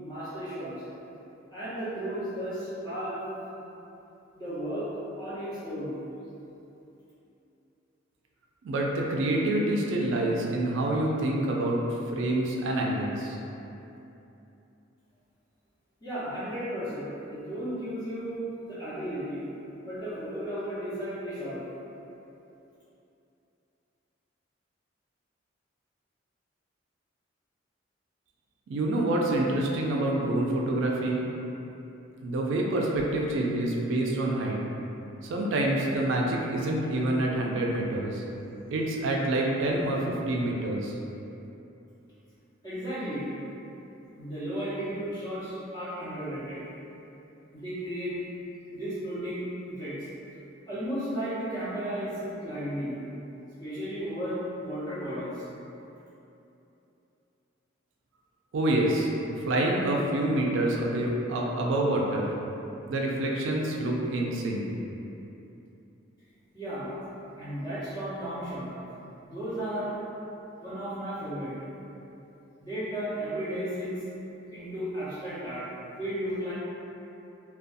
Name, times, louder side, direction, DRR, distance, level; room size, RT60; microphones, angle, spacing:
voice 1, 0.0-0.7 1.5-3.2 3.5-3.7 4.3-4.9 5.2-5.9 16.0-19.5 19.8-21.6 42.6-43.3 44.1-46.7 47.5-48.2 48.7-49.9 50.7-53.0 53.6-55.4 66.5-66.9 67.4-68.7 69.3-70.0 70.6-71.5 72.6-74.0 74.5-75.7 76.0-76.5, equal, 20° left, -13 dB, 0.8 m, -34 dB
voice 2, 8.6-11.8 12.1-13.4 28.7-31.2 32.2-34.6 35.2-38.2 38.7-40.9 58.5-59.1 59.4-62.3 62.9-64.8, right 1 dB, 70° right, -2 dB, 0.3 m, -27 dB
2.5 x 2.2 x 2.5 m, 2.9 s
head